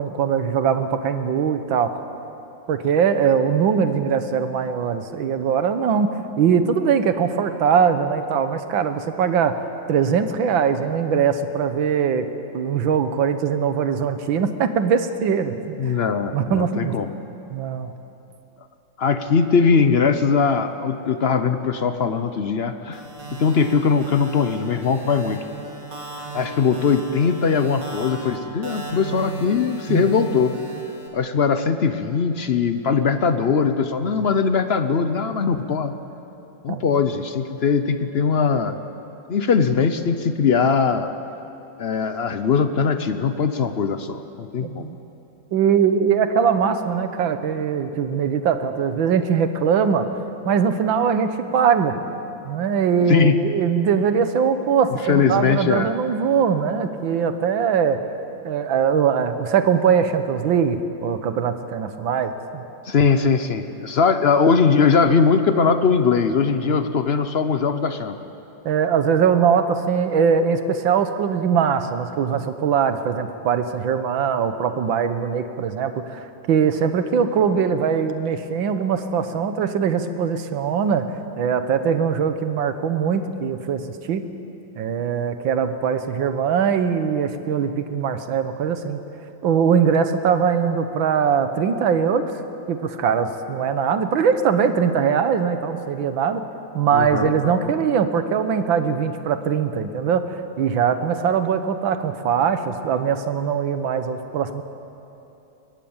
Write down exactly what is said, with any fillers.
quando eu jogava no Pacaembu e tal, porque é, o número de ingressos eram maiores, e agora não. E tudo bem que é confortável, né, e tal, mas, cara, você pagar trezentos reais no ingresso para ver um jogo Corinthians e Novo Horizontino é besteira. Não, não, não tem como. Não. Aqui teve ingressos, a, eu tava vendo o pessoal falando outro dia, e tem um tempinho que eu não, que eu não tô indo, meu irmão que vai muito. Acho que botou oitenta e alguma coisa, foi assim, o pessoal aqui se revoltou. Acho que era cento e vinte para Libertadores, o pessoal, não, mas é Libertadores, não, mas não pode. Não pode, gente, tem que ter, tem que ter uma... Infelizmente tem que se criar é, as duas alternativas, não pode ser uma coisa só, não tem como. E, e é aquela máxima, né, cara, que o medita tanto, às vezes a gente reclama, mas no final a gente paga. Né? E, Sim. E deveria ser o oposto. Infelizmente, é. Não vou, né? Que até é, é, você acompanha a Champions League, o campeonatos internacionais? Sim, sim, sim. Só, hoje em dia eu já vi muito campeonato inglês. Hoje em dia eu estou vendo só alguns jogos da Champions. É, às vezes eu noto, assim, é, em especial os clubes de massa, os clubes mais populares, por exemplo, o Paris Saint-Germain, o próprio Bayern de Munique, por exemplo, que sempre que o clube ele vai mexer em alguma situação, a torcida já se posiciona. É, até teve um jogo que me marcou muito, que eu fui assistir, é, que era o Paris Saint-Germain e acho que o Olympique de Marseille, uma coisa assim. O, o ingresso estava indo para trinta euros, e para os caras não é nada, e para a gente também trinta reais, né, então não seria nada. Mas uhum. Eles não queriam, porque aumentar de vinte para trinta, entendeu? E já começaram a boicotar com faixas, ameaçando não ir mais aos próximos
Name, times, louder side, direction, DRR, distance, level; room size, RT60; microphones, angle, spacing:
voice 1, 0.0-2.0 2.7-9.6 9.9-12.3 12.5-16.0 16.3-17.0 17.5-18.0 29.9-30.1 36.7-36.8 44.6-45.0 45.5-50.1 50.5-52.0 52.4-58.0 58.4-62.6 66.6-66.8 68.7-84.3 84.8-89.0 89.4-92.3 92.7-96.4 96.7-104.6, right 7 dB, 85° right, 9 dB, 1.8 m, -21 dB
voice 2, 15.8-17.2 19.0-23.0 23.3-25.4 26.3-30.5 31.1-36.0 36.6-38.8 39.3-41.1 41.8-44.9 53.0-53.3 55.1-55.9 62.9-68.2 96.9-97.7, left 5 dB, 60° left, 10 dB, 0.6 m, -20 dB
sound 1, 22.9-31.1, right 2 dB, 65° right, 3.7 m, -35 dB
23.0 x 20.0 x 7.2 m, 2.9 s
omnidirectional pair, 2.1 m